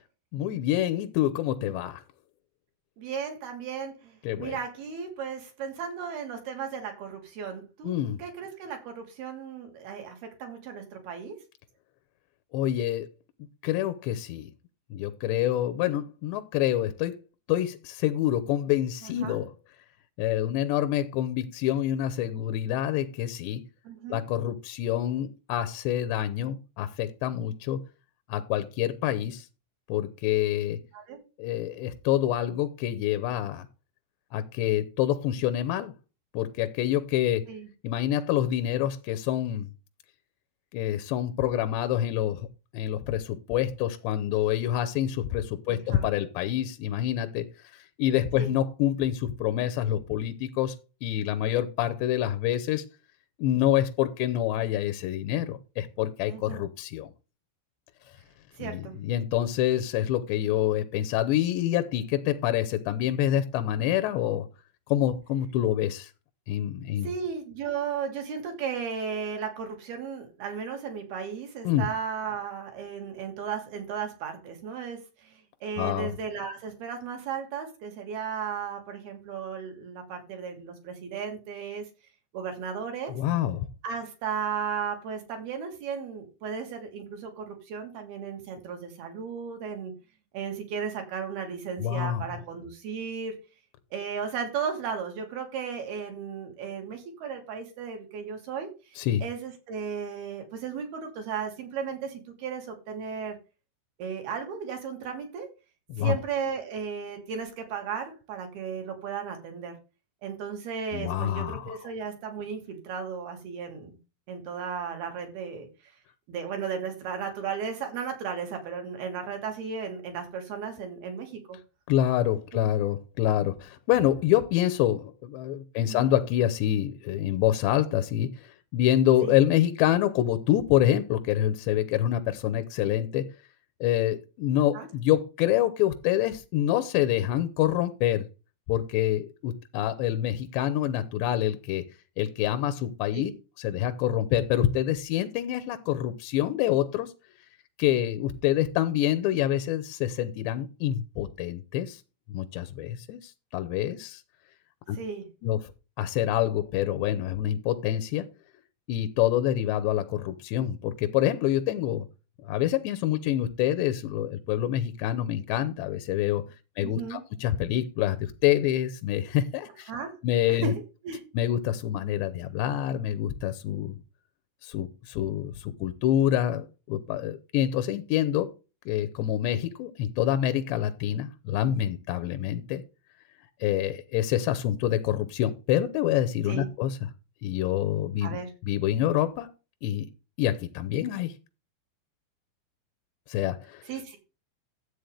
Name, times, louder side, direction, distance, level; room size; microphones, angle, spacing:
voice 1, 0.3-2.0 4.2-4.6 7.8-8.2 12.5-13.1 13.6-14.5 14.9-17.2 17.5-19.5 20.2-23.6 24.1-27.8 28.3-29.5 29.9-30.8 31.4-33.7 34.3-35.9 36.3-37.5 37.8-39.7 40.7-42.5 42.7-52.8 53.4-57.1 58.6-64.5 64.9-66.1 66.5-67.1 71.6-71.9 75.8-76.1 83.1-83.7 91.8-92.2 99.0-99.2 105.9-106.2 110.9-111.9 121.9-133.3 133.8-138.3 138.7-141.8 142.2-143.3 143.6-147.1 147.8-152.0 152.3-154.2 154.9-155.0 155.4-155.7 156.0-158.3 158.9-162.1 162.4-166.4 166.8-169.9 170.2-170.7 171.3-173.9 174.6-178.5 178.9-182.8 183.6-187.1 187.4-188.4 188.6-189.5 189.8-190.1 190.4-191.3 193.3-193.8, left 12 dB, 85° left, 3.0 m, -26 dB
voice 2, 3.0-11.4 19.0-19.4 23.8-24.2 30.9-31.2 37.5-37.7 45.7-46.1 48.3-48.5 56.3-56.6 58.6-59.0 67.0-81.8 82.3-83.1 83.8-89.9 90.3-93.4 93.9-98.7 99.2-103.4 104.0-105.5 106.0-109.8 110.2-114.0 114.3-115.9 116.3-121.6 122.5-122.7 125.8-126.1 129.2-129.4 134.7-134.9 143.1-143.3 154.9-155.3 166.8-167.2 169.9-170.1 170.6-170.7 171.0-171.2 186.5-186.7 188.2-188.5 193.9-194.2, right 6 dB, 60° right, 4.6 m, -35 dB
13.0 x 8.5 x 3.3 m
omnidirectional pair, 5.2 m